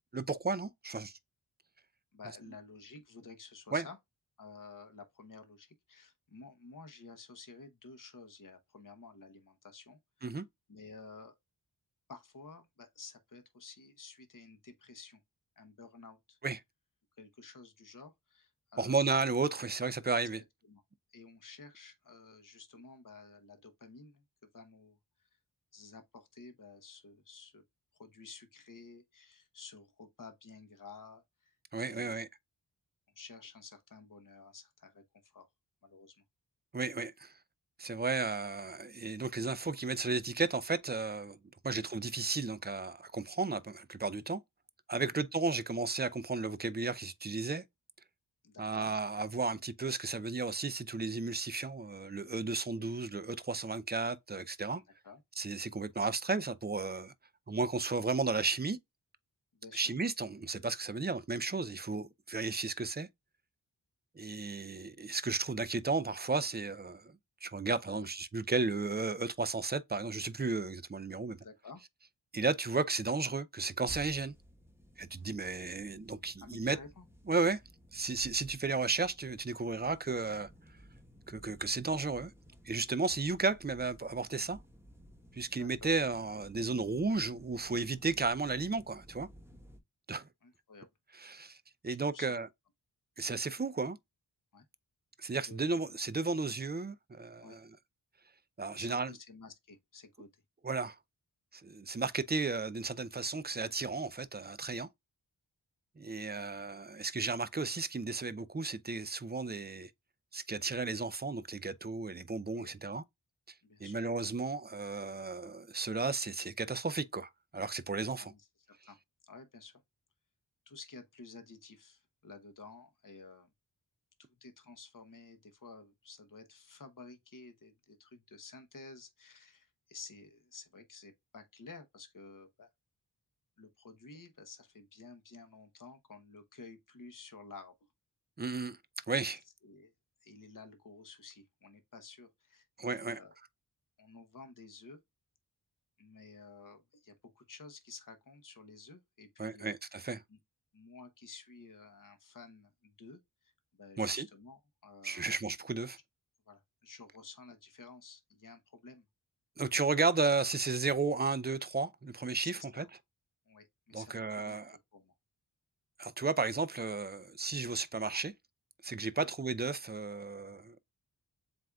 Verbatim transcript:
Le pourquoi, non? Enfin, je Bah, pense la logique voudrait que ce soit ouais, ça, heu, la première logique. Moi moi, j'y associerais deux choses. Il y a premièrement l'alimentation, mmh mh, mais heu, parfois, bah, ça peut être aussi suite à une dépression, un burn-out oui, ou quelque chose du genre, heu hormonal ou autre, oui, c'est vrai que ça peut arriver. exactement et on cherche, heu, justement, bah, la dopamine que va nous apporter, bah, ce ce produit sucré, ce repas bien gras Oui, oui, et oui, on cherche un certain bonheur, un certain réconfort, malheureusement. oui, oui, c'est vrai, heu et donc les infos qu'ils mettent sur les étiquettes, en fait, heu, donc moi je les trouve difficiles donc à à comprendre la la plupart du temps. Avec le temps, j'ai commencé à comprendre le vocabulaire qu'ils utilisaient, D'accord. à à voir un petit peu ce que ça veut dire aussi, c'est tous les émulsifiants, heu, le E deux cent douze, le E trois cent vingt-quatre, heu et cetera. D'accord. C'est c'est complètement abstrait ça pour, heu, à moins qu'on soit vraiment dans la chimie. Bien sûr. Chimiste, on ne sait pas ce que ça veut dire, donc même chose, il faut vérifier ce que c'est et et ce que je trouve d'inquiétant parfois, c'est, heu, tu regardes par exemple, je sais plus lequel, le E trois cent sept par exemple, je sais plus, heu, exactement le numéro, mais bon D'accord. et là tu vois que c'est dangereux, que c'est cancérigène et tu te dis: «Mais» donc ils Ah mais ils mettent carrément. ouais, ouais, si si si tu fais les recherches, tu tu découvriras que, heu, que que que c'est dangereux et justement c'est Yuka qui m'avait app apporté ça, puisqu'il D'accord. mettait, heu, des zones rouges où il faut éviter carrément l'aliment quoi, tu vois? Incroyable. Et Je donc, savais heu, pas. c'est assez fou quoi, hein. Ouais. C'est-à-dire que c'est devant c'est devant nos yeux, Ouais. heu, alors Sauf que général c'est masqué, c'est codé. voilà, c'est c'est marketé, heu, d'une certaine façon que c'est attirant en fait, attrayant et heu et ce que j'ai remarqué aussi, ce qui me décevait beaucoup, c'était souvent des ce qui attirait les enfants, donc les gâteaux et les bonbons et cetera Bien et sûr. malheureusement, heu, ceux-là, c'est c'est catastrophique quoi, alors que c'est pour les Ouais, enfants. c'est certain. Ouais, bien sûr. Tout ce qu'il y a de plus additif là-dedans et heu, tout est transformé. Des fois, ça doit être fabriqué, des des trucs de synthèse et c'est c'est vrai que c'est pas clair parce que, bah, le produit, bah, ça fait bien, bien longtemps qu'on ne le cueille plus sur l'arbre. Mmh mh. Oui, C'est il est là le gros souci. On n'est pas sûr et ouais, ouais. heu, on nous vend des œufs, mais heu, il y a beaucoup de choses qui se racontent sur les œufs et Ouais, puis, ouais, heu, tout à fait. m moi qui suis, heu, un fan d'œufs, bah, Moi aussi, justement, je heu, je mange beaucoup d'œufs. voilà, je ressens la différence. Il y a un problème. Donc tu regardes, heu, si c'est zéro, un, deux, trois, le premier C'est chiffre en ça, fait? oui, mais ça Donc veut pas dire heu, tout pour moi. alors tu vois par exemple, heu, si je vais au supermarché, c'est que j'ai pas trouvé d'œufs, heu,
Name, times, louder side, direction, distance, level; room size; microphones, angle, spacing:
voice 1, 0.1-1.2 3.7-3.9 10.2-10.4 16.4-16.6 18.8-20.4 31.7-32.3 36.7-37.3 37.8-41.4 41.6-44.4 44.9-47.6 48.6-54.8 55.4-57.1 57.5-58.8 59.7-63.1 64.2-67.1 67.4-71.4 72.3-74.3 75.0-76.8 77.3-77.6 77.9-80.5 81.3-82.3 82.7-84.6 85.3-89.3 90.1-90.3 91.2-91.6 91.8-92.5 93.2-94.0 95.2-97.7 98.6-99.2 100.6-101.0 101.5-104.9 106.0-109.9 110.3-113.0 113.8-118.3 138.4-138.8 139.1-139.4 142.8-143.2 149.4-150.2 154.0-154.3 155.0-156.0 159.6-162.9 163.9-164.8 166.0-168.3 168.8-170.8, right 3 dB, 25° right, 0.4 m, -34 dB
voice 2, 2.1-4.0 4.4-10.3 10.7-11.4 12.1-15.2 15.6-16.4 17.2-19.0 20.7-20.8 21.1-24.2 24.5-25.3 25.7-27.6 28.0-31.6 31.8-32.2 33.2-35.5 35.8-36.2 41.7-41.8 45.0-45.1 48.4-48.9 52.7-52.9 55.0-55.2 59.5-59.9 67.9-68.1 71.4-71.8 76.4-77.1 85.5-86.0 90.4-90.9 91.9-92.3 94.5-94.7 95.3-95.8 97.4-97.6 98.7-100.4 112.6-112.8 113.6-114.0 118.2-119.0 119.2-119.8 120.7-123.5 124.4-132.7 133.6-137.7 139.6-139.9 140.2-143.3 144.0-145.0 146.0-149.7 150.3-150.4 150.7-155.3 156.5-159.1 162.4-162.9 163.5-165.1 169.1-169.3, left 4 dB, 45° left, 0.9 m, -52 dB
sound 1, 73.9-89.8, equal, 5° right, 1.0 m, -56 dB
7.6 x 2.5 x 2.3 m
wide cardioid pair, 50°, 43 cm